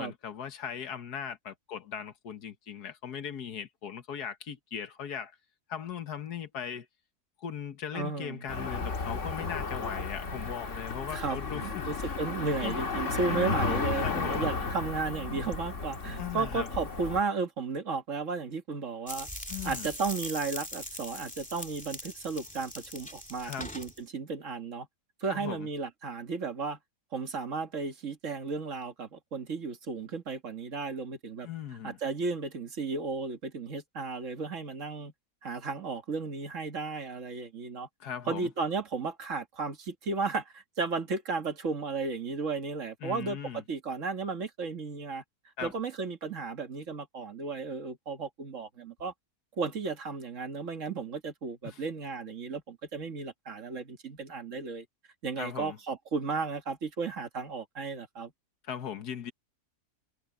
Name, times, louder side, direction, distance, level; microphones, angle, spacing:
voice 1, 0.0-5.3 5.7-6.9 7.4-11.7 12.0-12.1 12.6-12.8 13.3-13.6 14.0-14.5 16.2-16.7 19.5-19.9 23.4-23.7 25.3-25.7 31.4-32.0 38.0-38.5 43.0-43.6 45.6-45.7 51.6-51.8 55.4-55.8 58.6-59.3, left 8 dB, 90° left, 1.8 m, -38 dB
voice 2, 7.9-8.5 11.1-19.3 19.6-24.9 25.2-26.8 27.1-31.5 31.8-35.1 35.4-37.9 38.3-45.2 45.6-49.1 49.6-54.9 55.2-58.3, right 4 dB, 55° right, 1.9 m, -34 dB
Cricket / Motor vehicle (road), 8.5-17.2, left 4 dB, 50° left, 2.1 m, -34 dB
sound 1, 19.1-24.0, equal, 5° left, 2.5 m, -41 dB
omnidirectional pair, 1.6 m